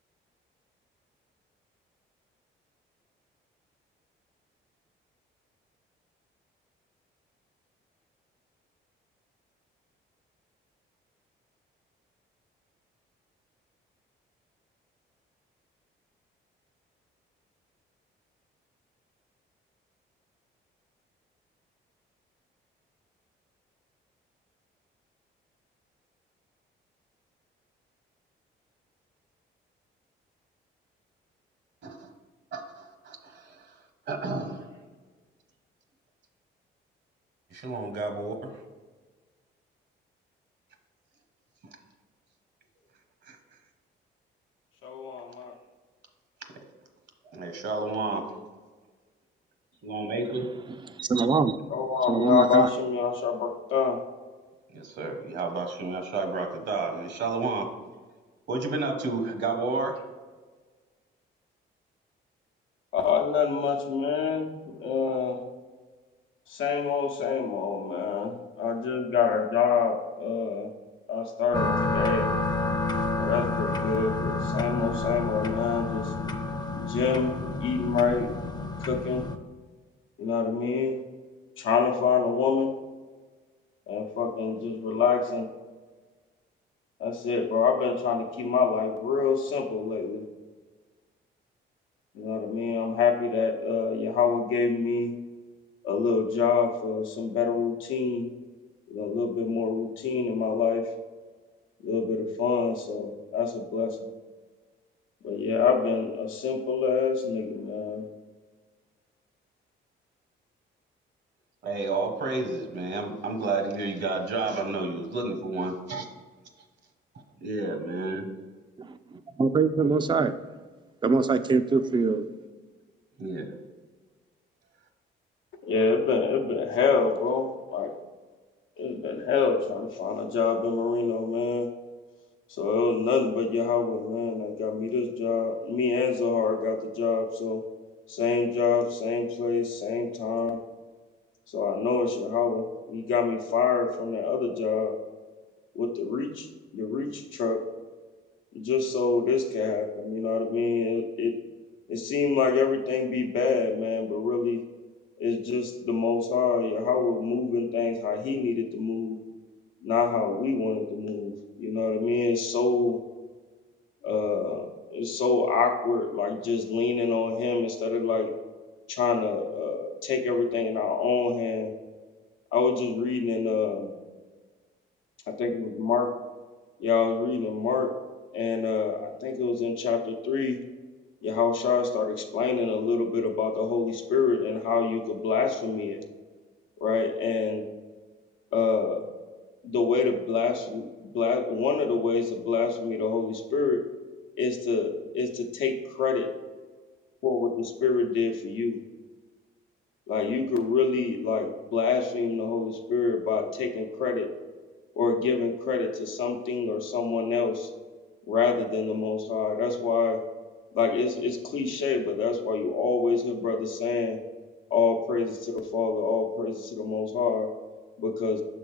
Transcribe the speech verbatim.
Shalom, Gabor. Shalom, man. Hey, Shalom. Shalom, Maker. Shalom. Shalom. Yes, sir. How about you? Man, Shalom. What you been up to, Gabor? Uh, nothing much, man. Uh, same old, same old, man. I just got a job. Uh, I started today. That's pretty good. But same old, same old, man. Just gym, eating right, cooking. You know what I mean? Trying to find a woman and fucking just relaxing. That's it, bro. I've been trying to keep my life real simple lately. You know what I mean? I'm happy that uh, Yahweh gave me a little job for some better routine, you know, a little bit more routine in my life, a little bit of fun, so that's a blessing. But yeah, I've been a simple ass nigga, man. Hey, all praises, man. I'm, I'm glad to hear you got a job. I know you was looking for one. Yeah, man. All praise the Most High. The Most High came through for you. Yeah. Yeah, it's been, it's been hell, bro. Like, it's been hell trying to find a job in Marino, man. So it was nothing but Yahweh, man, that got me this job. Me and Zahar got the job, so same job, same place, same time. So I know it's Yahweh. He got me fired from that other job with the reach, the reach truck, just so this can happen. You know what I mean? It it, it seemed like everything be bad, man, but really it's just the Most High, Yahweh moving things how He needed to move, not how we wanted to move. You know what I mean? It's so uh, it's so awkward, like just leaning on Him instead of like trying to uh, take everything in our own hand. I was just reading in, uh, I think it was Mark. Yeah, I was reading in Mark, and uh, I think it was in chapter three. Yahushua started explaining a little bit about the Holy Spirit and how you could blaspheme it, right? And uh, the way to blaspheme, blas- one of the ways to blaspheme the Holy Spirit is to is to take credit for what the Spirit did for you. Like you could really like blaspheme the Holy Spirit by taking credit or giving credit to something or someone else rather than the Most High. That's why, like it's it's cliche, but that's why you always hear brothers saying, all praises to the Father, all praises to the Most High, because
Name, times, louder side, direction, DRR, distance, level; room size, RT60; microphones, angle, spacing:
voice 1, 32.5-33.7 34.1-34.7 37.5-38.5 43.3-43.4 47.3-48.2 49.8-50.4 54.7-57.6 58.5-60.0 111.6-116.1 117.4-118.3 123.2-123.5, right 3 dB, 60° right, 5 dB, 1.1 m, -31 dB
voice 2, 44.8-45.5 51.7-54.0 62.9-65.4 66.5-70.7 71.1-72.3 73.1-76.1 76.7-78.3 78.8-79.3 80.2-81.0 81.6-82.8 83.9-85.5 87.0-90.3 92.1-95.1 95.8-98.3 98.9-100.9 101.8-104.0 105.2-108.1 125.6-127.9 128.8-131.7 132.5-137.6 138.1-140.6 141.5-145.0 145.7-146.5 146.7-147.6 148.5-151.3 151.9-154.6 155.2-159.2 159.8-163.0 164.0-168.3 168.9-171.7 172.5-173.9 175.3-176.1 176.8-178.0 178.3-180.6 181.2-186.0 186.8-187.7 188.5-189.0 189.6-193.8 194.4-196.3 197.2-198.8 200.1-204.3 205.0-207.7 208.3-210.2 210.7-214.2 214.7-217.5 218.0-218.4, left 5 dB, 85° left, 2 dB, 0.9 m, -26 dB
voice 3, 51.1-51.6 52.0-52.7 118.8-120.3 121.0-122.3, right 4 dB, 25° right, 11 dB, 0.4 m, -24 dB
sound 1, 71.5-79.4, left 3 dB, 20° left, 0.6 m, -29 dB
6.4 x 3.8 x 4.7 m, 1.4 s
cardioid pair, 90°, 20 cm